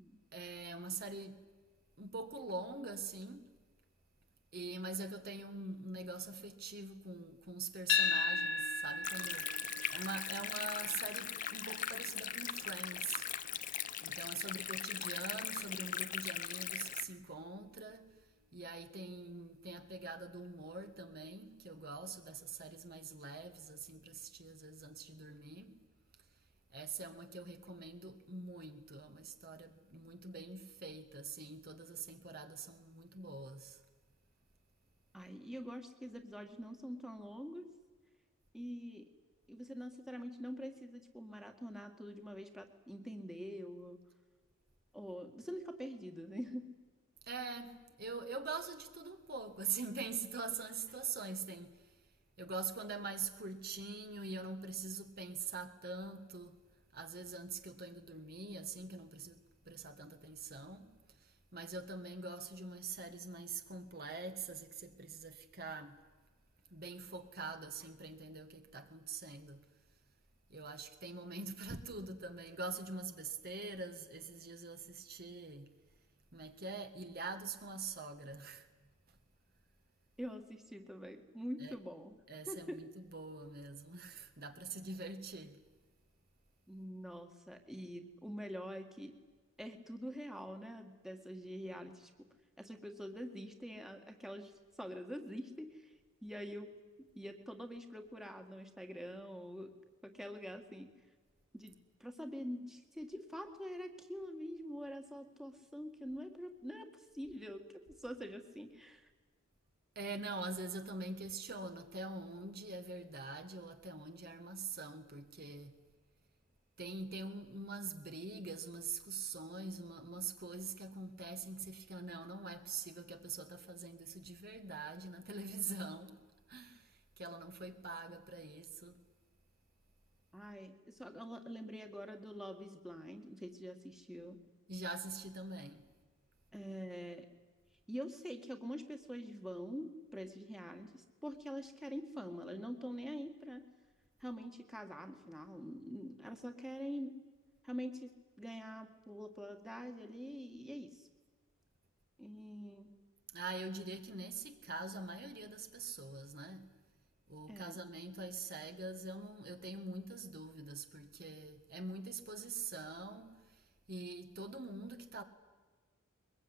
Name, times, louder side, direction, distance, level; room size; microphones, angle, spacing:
voice 1, 0.3-1.4 2.0-3.5 4.5-13.3 14.0-18.2 18.5-25.8 26.7-33.8 47.2-51.9 52.4-56.6 56.9-66.0 66.7-69.6 70.5-75.7 76.3-78.7 81.6-81.7 82.3-85.6 109.9-115.8 116.8-126.2 126.5-129.0 134.7-135.9 153.3-156.7 157.3-165.2, right 4 dB, 45° right, 1.6 m, -44 dB
sound 1, 7.9-16.1, left 5 dB, 65° left, 2.9 m, -39 dB
Stream, 9.0-17.0, left 9 dB, 35° left, 0.7 m, -40 dB
voice 2, 35.1-37.7 38.5-39.1 39.5-44.0 44.9-46.7 80.2-82.2 82.5-82.8 86.7-89.2 89.6-92.1 92.6-95.9 96.2-96.7 97.1-99.7 100.0-100.9 101.5-101.7 102.0-109.1 130.3-134.4 136.5-137.3 137.9-143.7 144.2-147.2 147.6-151.1 152.2-152.9 157.5-157.8, equal, ahead, 1.9 m, -46 dB
22.5 x 21.5 x 9.8 m
head